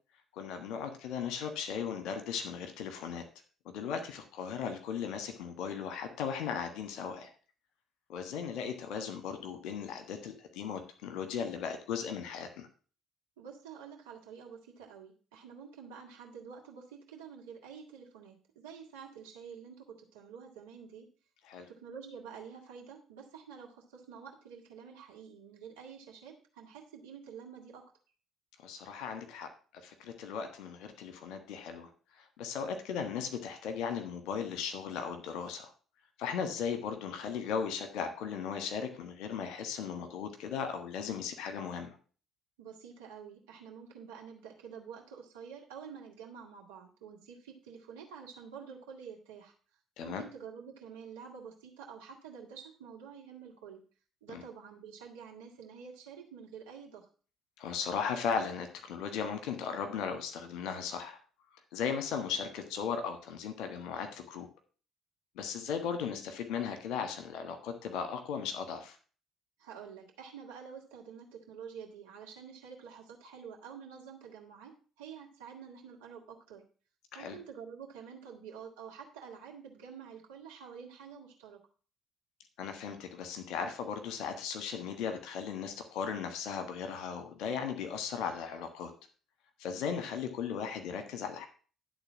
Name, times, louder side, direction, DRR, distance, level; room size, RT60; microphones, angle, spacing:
voice 1, 0.3-3.2 3.6-7.3 8.1-12.7 21.5-21.7 28.6-29.5 29.8-35.7 36.2-42.0 50.0-50.2 54.3-54.4 57.6-61.2 61.7-64.5 65.4-69.0 77.1-77.4 82.6-88.9 89.6-91.5, left 6 dB, 70° left, 7 dB, 1.3 m, -37 dB
voice 2, 13.4-21.1 21.7-27.8 42.6-49.5 50.0-53.8 54.2-57.1 69.6-76.6 77.1-81.6, right 7 dB, 80° right, 0 dB, 1.8 m, -48 dB
11.0 x 3.9 x 7.3 m, 0.40 s
hypercardioid pair, 50°, 0 cm